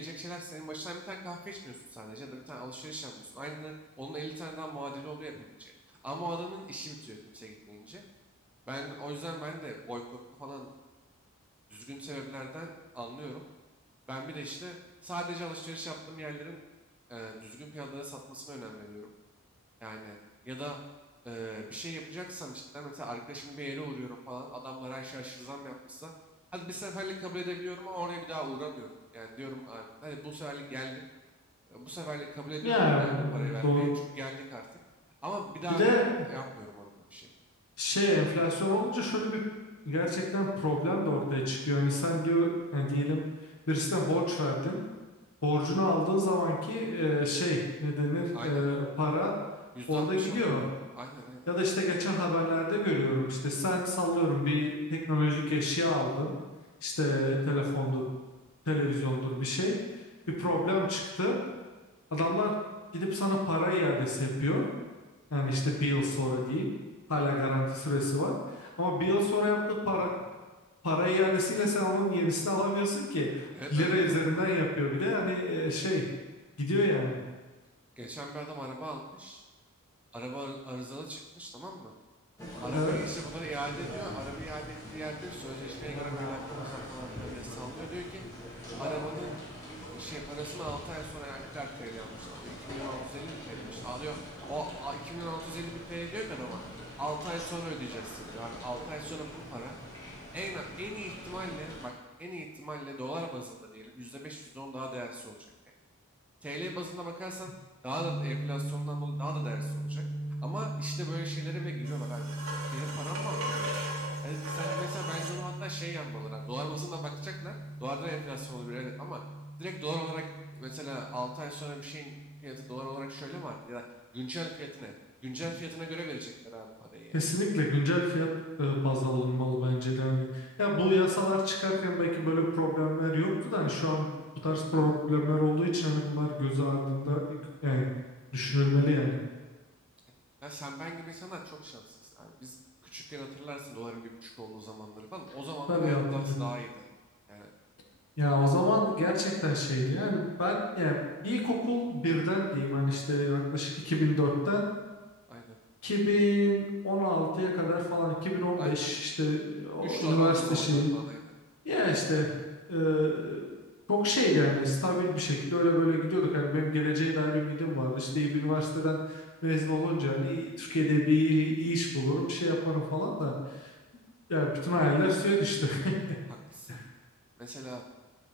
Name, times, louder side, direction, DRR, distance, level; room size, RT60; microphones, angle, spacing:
voice 1, 0.0-5.7 6.0-8.0 8.7-10.7 11.7-13.4 14.1-14.8 15.0-16.6 17.1-19.1 19.8-20.2 20.5-20.8 21.2-26.1 26.5-31.0 31.7-34.6 35.2-35.9 36.2-37.3 48.3-48.7 49.7-50.7 50.9-51.5 67.1-67.3 73.5-74.6 78.0-79.4 80.1-81.9 82.6-88.2 88.8-89.4 89.9-94.2 94.5-96.6 97.0-99.8 100.3-101.9 102.2-105.5 106.4-107.5 107.8-110.0 110.4-112.3 112.7-113.7 114.2-117.5 117.8-119.2 119.6-120.2 120.5-122.1 122.4-123.8 124.1-124.9 125.2-127.2 134.7-135.0 140.4-142.5 142.9-146.8 147.3-147.5 155.3-155.6 158.6-159.0 159.8-161.2 176.5-176.8 177.4-177.8, right 1 dB, 5° right, 0 dB, 0.5 m, -40 dB
voice 2, 32.6-33.9 35.7-36.0 37.8-39.4 39.8-43.2 43.7-44.8 45.4-49.3 49.9-50.6 51.5-56.3 56.8-58.1 58.7-59.8 60.3-61.4 62.1-62.6 62.9-64.7 65.3-66.7 67.1-68.3 68.6-70.1 70.8-76.0 76.6-77.2 82.7-83.0 127.1-128.3 128.6-137.9 138.3-139.2 145.7-146.3 148.2-154.6 155.8-160.9 161.6-162.3 162.7-163.5 163.9-173.3 173.6-173.7 174.3-176.2 176.7-176.8, left 1 dB, 80° left, 0 dB, 1.2 m, -28 dB
sound 1, 82.4-101.9, equal, 15° left, 1.4 m, -43 dB
sound 2, 108.0-123.6, right 1 dB, 50° left, 1.5 m, -39 dB
sound 3, 111.8-115.4 118.3-118.4, equal, 65° right, 1.1 m, -37 dB
9.4 x 4.7 x 3.4 m, 1.2 s
head